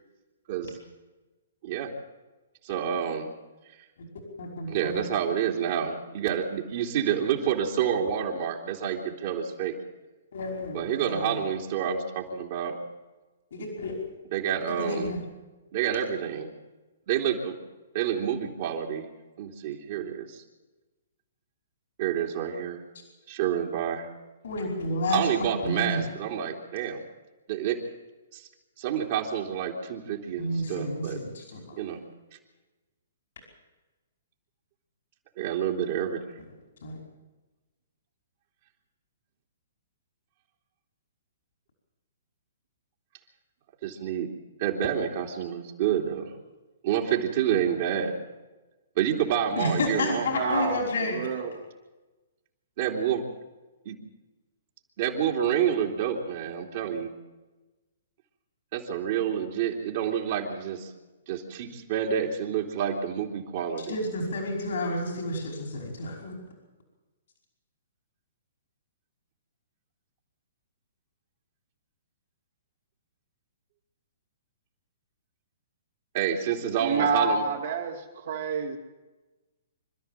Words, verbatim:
'Cause yeah. So, um yeah, that's how it is now. You gotta you see the look for the store watermark, that's how you can tell it's fake. But here go the Halloween store I was talking about. They got, um they got everything. They look they look movie quality. Let me see, here it is. Here it is right here. Sherman buy. I only bought the mask because I'm like, damn. They, they, some of the costumes are like two fifty and stuff, but you know, they got a little bit of everything. I just need that Batman costume looks good though. one fifty-two ain't bad, but you could buy them all year long. That wolf, that Wolverine look dope, man. I'm telling you, that's a real legit. It don't look like it's just just cheap spandex. It looks like the movie quality. It's the seventy-two hours. See what ships in seventy-two hours. Hey, since it's almost Halloween, Nah, that's crazy.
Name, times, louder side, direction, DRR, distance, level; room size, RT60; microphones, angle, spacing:
voice 1, 2.6-3.3 4.7-9.8 10.7-12.8 13.6-13.7 14.3-15.1 15.7-16.5 17.1-17.6 17.9-19.1 19.4-20.4 22.0-22.8 23.3-24.1 25.1-27.0 27.5-27.8 28.3-28.5 28.8-31.2 31.8-32.0 35.4-36.2 43.8-44.3 44.6-46.3 46.8-48.2 49.0-50.3 52.8-53.3 53.8-54.0 55.0-57.1 58.7-60.9 61.3-64.0 76.1-77.4, right 9 dB, 50° right, -1 dB, 3.1 m, -28 dB
voice 2, 4.4-5.1 10.3-11.4 13.5-14.0 14.7-15.2 24.4-26.1 30.4-31.8 36.8-37.0 49.6-51.2 63.8-66.4, left 1 dB, 65° left, 1 dB, 5.3 m, -31 dB
voice 3, 50.3-51.6 76.8-78.8, right 5 dB, 65° right, -3 dB, 3.2 m, -28 dB
26.5 x 13.0 x 7.5 m, 1.1 s
figure-of-eight pair, 125°, 0 cm